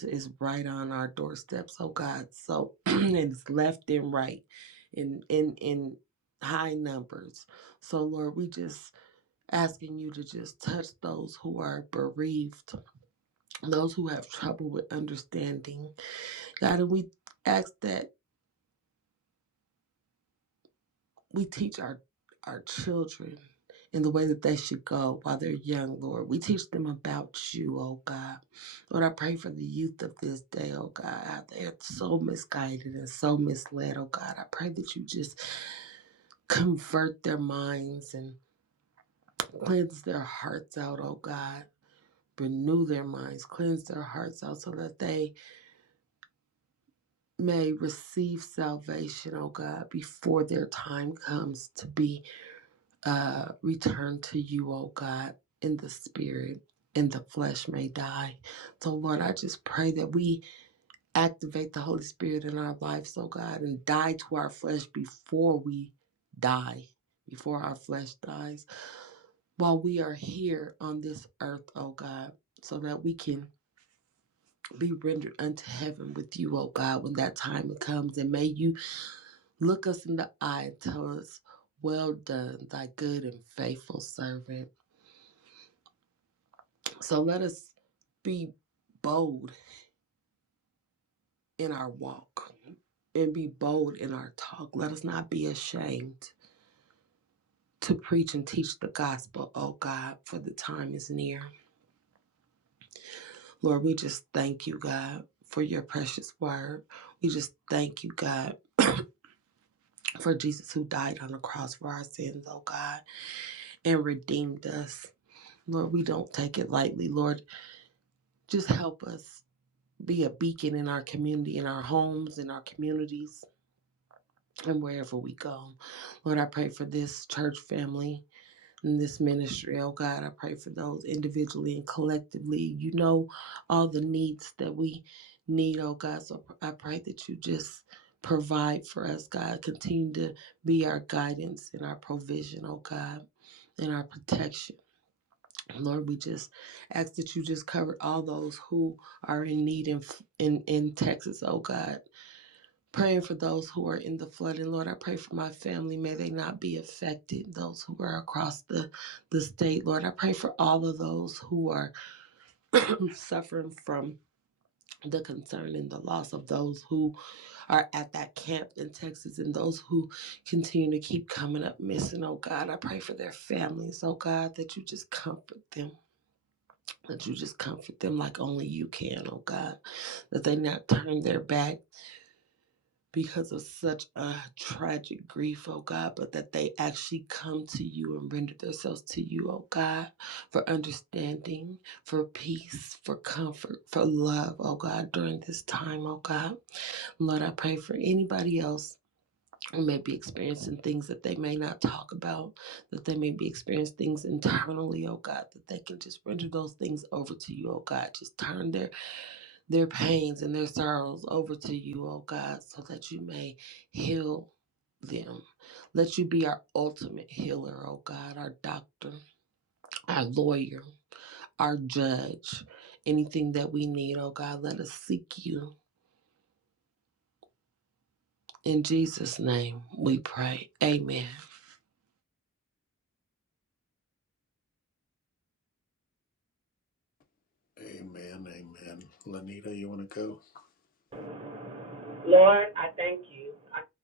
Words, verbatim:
is right on our doorsteps, oh God. So it's left and right in in in high numbers. So Lord, we just asking you to just touch those who are bereaved, those who have trouble with understanding, God. And we ask that we teach our our children in the way that they should go while they're young, Lord. We teach them about you, oh God. Lord, I pray for the youth of this day, oh God. They're so misguided and so misled, oh God. I pray that you just convert their minds and cleanse their hearts out, oh God. Renew their minds, cleanse their hearts out so that they may receive salvation, oh God, before their time comes to be uh, returned to you, oh God, in the spirit, and the flesh may die. So Lord, I just pray that we activate the Holy Spirit in our lives, oh God, and die to our flesh before we die, before our flesh dies, while we are here on this earth, oh God, so that we can be rendered unto heaven with you, oh God, when that time comes. And may you look us in the eye and tell us, well done, thy good and faithful servant. So let us be bold in our walk and be bold in our talk. Let us not be ashamed to preach and teach the gospel, oh God, for the time is near. Lord, we just thank you, God, for your precious word. We just thank you, God, for Jesus who died on the cross for our sins, oh God, and redeemed us. Lord, we don't take it lightly. Lord, just help us be a beacon in our community, in our homes, in our communities, and wherever we go. Lord, I pray for this church family and this ministry, oh God. I pray for those individually and collectively. You know all the needs that we need, oh God. So I pray that you just provide for us, God. Continue to be our guidance and our provision, oh God, and our protection. Lord, we just ask that you just cover all those who are in need in in, in Texas, oh God. Praying for those who are in the flooding. Lord, I pray for my family. May they not be affected. Those who are across the, the state. Lord, I pray for all of those who are suffering from the concern and the loss of those who are at that camp in Texas and those who continue to keep coming up missing. Oh God, I pray for their families. Oh God, that you just comfort them. That you just comfort them like only you can, oh God. That they not turn their back because of such a tragic grief, oh God, but that they actually come to you and render themselves to you, oh God, for understanding, for peace, for comfort, for love, oh God, during this time, oh God. Lord, I pray for anybody else who may be experiencing things that they may not talk about, that they may be experiencing things internally, oh God, that they can just render those things over to you, oh God. Just turn their their pains and their sorrows over to you, oh God, so that you may heal them. Let you be our ultimate healer, oh God, our doctor, our lawyer, our judge. Anything that we need, oh God, let us seek you. In Jesus' name we pray. Amen. Amen, amen. Lanita, you want to go? Lord, I thank you. I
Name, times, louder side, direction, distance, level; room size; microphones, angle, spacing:
voice 1, 0.0-5.9 6.4-9.0 9.5-12.8 13.6-17.1 17.4-18.1 21.3-22.0 22.4-23.4 23.9-36.0 36.5-38.3 39.5-41.6 42.4-45.6 47.4-52.6 53.0-55.3 55.6-56.6 56.9-60.7 61.1-65.9 66.4-66.8 67.3-69.2 69.6-72.3 72.6-73.5 74.7-81.2 81.5-83.3 83.6-84.6 85.6-85.7 86.8-87.5 88.2-88.5 89.0-89.8 91.6-92.8 93.1-96.3 97.8-101.5 103.0-105.2 105.5-109.0 110.0-115.1 115.3-117.8 118.5-119.2 120.0-123.3 124.6-128.2 128.8-143.2 143.5-144.7 145.7-152.5 152.9-162.3 162.7-164.1 165.0-175.4 175.7-176.0 177.0-182.2 183.1-198.9 199.6-208.1 208.4-214.4 215.0-219.2 219.9-225.7 228.6-231.6, right 5 dB, 75° right, 0.4 m, -32 dB
voice 2, 237.8-240.4, left 3 dB, 40° left, 0.4 m, -41 dB
voice 3, 241.1-243.8, right 2 dB, 25° right, 0.6 m, -25 dB
2.4 x 2.0 x 2.7 m
head